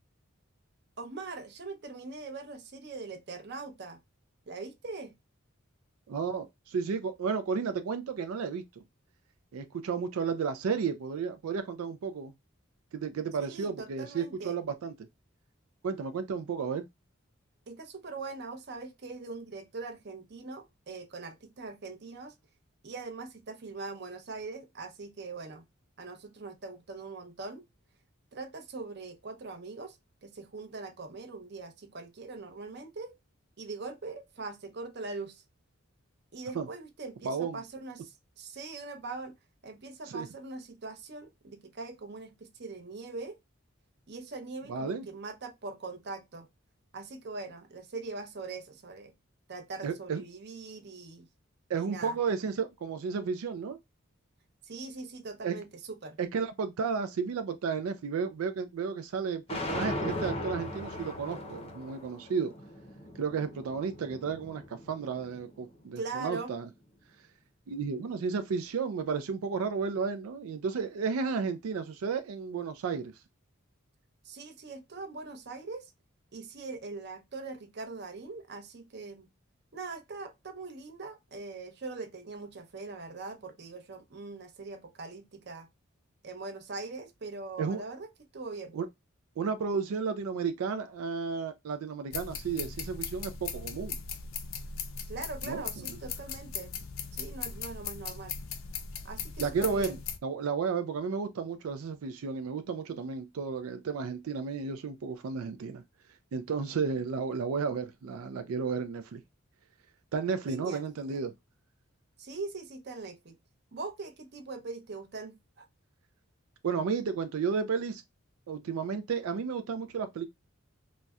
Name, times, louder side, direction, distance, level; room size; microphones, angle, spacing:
voice 1, 1.0-4.0 4.5-5.1 13.4-14.6 17.7-22.3 22.8-25.6 26.0-27.6 28.3-30.0 30.2-33.1 33.6-35.4 36.3-39.3 39.6-43.4 44.1-46.5 46.9-49.1 49.5-51.3 51.8-52.2 54.6-55.7 56.0-56.2 66.0-66.5 74.2-75.9 76.3-79.3 79.7-85.7 86.2-88.1 88.3-88.7 95.1-96.8 97.1-98.4 99.0-100.0 110.5-111.2 112.2-113.4 113.7-115.6, right 3 dB, 50° right, 0.7 m, -42 dB
voice 2, 6.1-8.8 9.5-12.3 12.9-14.9 15.8-16.9 36.5-36.7 37.2-37.6 40.0-40.3 44.7-45.1 49.8-50.2 51.7-53.8 55.4-55.5 56.2-62.5 63.1-66.7 67.7-73.2 87.6-87.8 88.7-88.9 89.4-94.0 95.4-95.9 99.4-105.8 106.1-109.2 110.1-111.3 116.6-118.0 118.5-120.3, right 5 dB, 90° right, 0.4 m, -33 dB
sound 1, 59.5-65.6, left 1 dB, 30° left, 0.6 m, -38 dB
sound 2, 92.1-100.2, left 6 dB, 75° left, 0.5 m, -39 dB
4.0 x 2.1 x 2.3 m
head